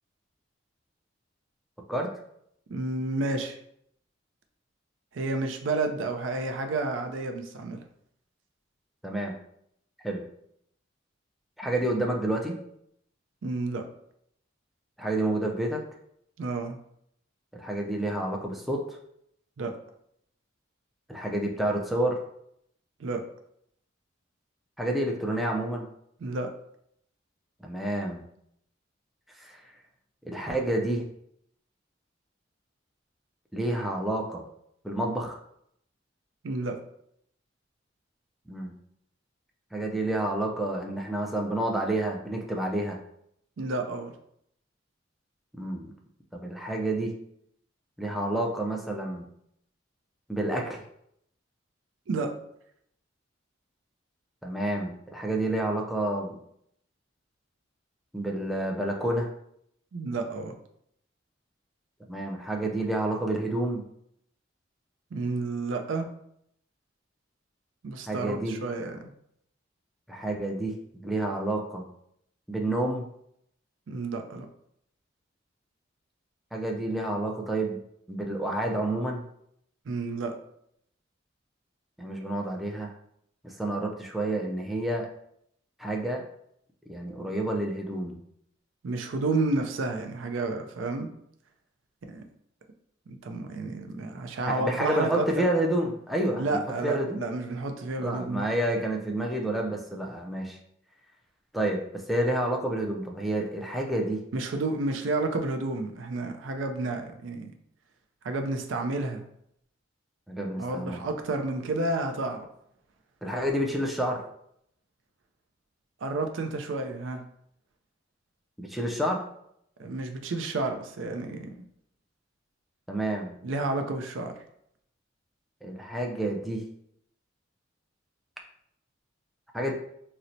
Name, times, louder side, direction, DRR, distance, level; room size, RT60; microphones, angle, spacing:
voice 1, 2.7-3.6 5.1-7.8 13.4-13.8 16.4-16.8 19.6-19.7 23.0-23.2 26.2-26.5 36.4-36.8 43.6-44.1 52.1-52.3 59.9-60.5 65.1-66.1 67.8-69.1 73.9-74.5 79.9-80.3 88.8-91.1 92.1-92.2 93.1-95.5 96.4-98.5 104.3-107.5 108.2-109.3 110.6-112.5 116.0-117.2 119.8-121.5 123.4-124.3, right 2 dB, 75° right, 5 dB, 0.4 m, -30 dB
voice 2, 9.0-9.4 10.0-10.2 11.6-12.5 15.0-15.8 17.5-18.8 21.1-22.2 24.8-25.9 27.6-28.3 29.4-29.6 30.2-31.1 33.5-34.4 34.8-35.4 38.5-38.7 39.7-43.0 45.5-45.9 46.3-47.1 48.0-49.3 50.3-50.8 54.4-56.3 58.1-59.3 62.1-63.9 68.1-68.6 70.1-71.8 72.5-73.1 76.5-77.8 78.1-79.2 82.0-82.9 83.4-85.1 85.8-86.2 86.9-88.2 94.5-97.3 98.0-100.6 101.5-101.8 102.1-104.2 110.3-111.0 113.2-114.2 118.6-119.2 122.9-123.3 125.6-126.6 129.5-129.7, right 1 dB, ahead, 0 dB, 0.3 m, -29 dB
4.2 x 2.0 x 2.6 m, 0.71 s
head